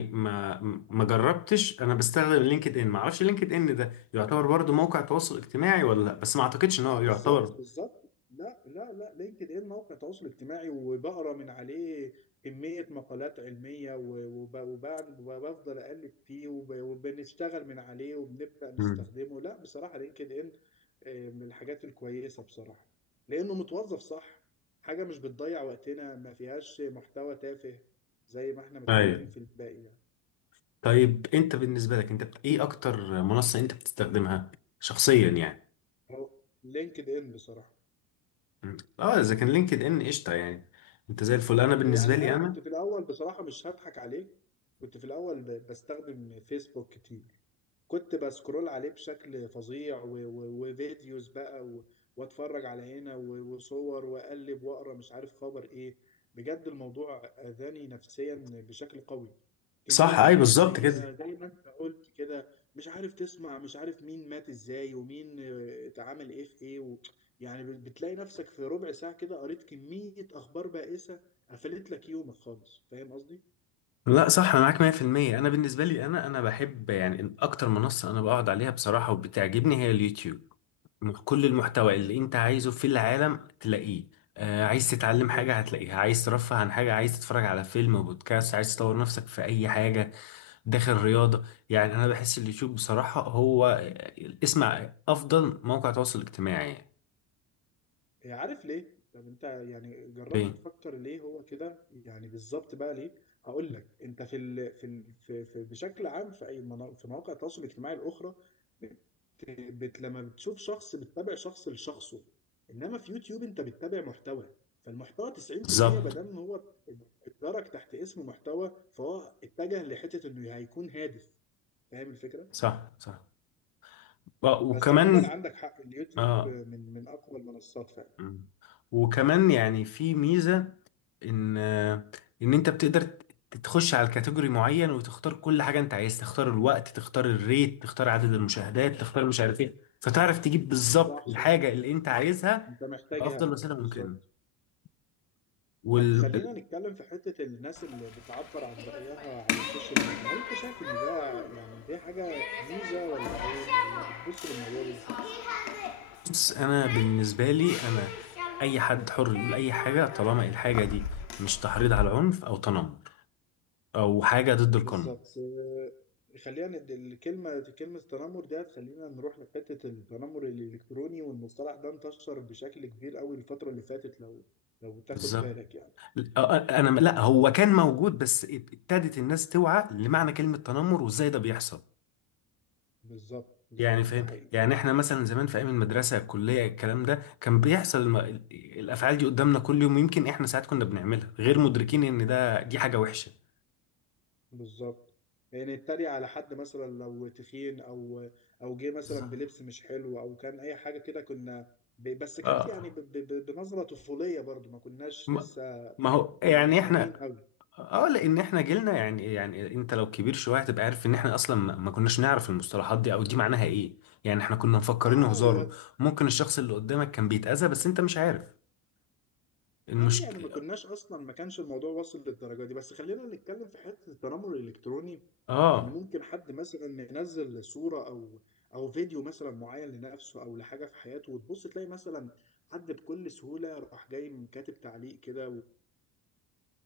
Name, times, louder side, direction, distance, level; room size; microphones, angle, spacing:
voice 1, 0.0-7.5 18.8-19.0 28.9-29.3 30.8-34.5 34.8-35.6 38.6-40.6 41.1-42.6 59.9-61.1 74.1-80.4 81.0-84.1 84.4-96.8 100.3-100.5 115.7-116.1 122.5-122.8 123.1-123.2 124.4-125.3 126.2-126.5 128.2-128.4 128.9-130.7 131.2-132.1 132.4-133.2 133.5-139.7 140.0-142.7 143.2-144.2 145.8-146.4 156.2-158.3 158.6-161.1 161.4-163.0 163.9-165.1 175.2-175.4 176.2-181.8 183.8-193.3 202.4-202.7 205.3-205.4 206.0-207.1 207.8-214.0 214.2-215.6 216.0-218.5 219.9-220.2 225.5-225.9, left 14 dB, 55° left, 1.1 m, -26 dB
voice 2, 6.9-7.9 8.3-12.1 12.4-20.5 21.0-22.8 23.3-24.4 24.8-27.8 28.3-30.0 36.1-36.3 36.6-37.7 41.9-44.3 44.8-47.3 47.9-51.8 52.2-59.3 59.9-62.4 62.7-67.0 67.4-71.2 71.5-73.4 85.3-85.5 98.2-98.9 99.1-100.4 100.8-103.1 103.4-108.3 108.8-109.0 109.5-112.2 112.7-114.5 114.8-116.6 116.9-121.2 121.9-122.5 124.7-128.1 141.1-141.5 142.7-143.5 143.8-144.1 146.0-155.2 164.8-165.9 166.3-174.4 174.8-175.9 183.0-184.5 194.5-195.0 195.5-198.3 198.6-201.7 202.0-206.0 206.4-207.4 215.0-215.7 216.9-217.1 220.0-225.2 225.8-228.4 228.7-232.3 232.7-235.6, left 2 dB, 15° left, 2.2 m, -40 dB
Human group actions, 147.8-162.1, left 10 dB, 90° left, 2.5 m, -36 dB
26.5 x 15.0 x 3.5 m
supercardioid pair, 75°, 41 cm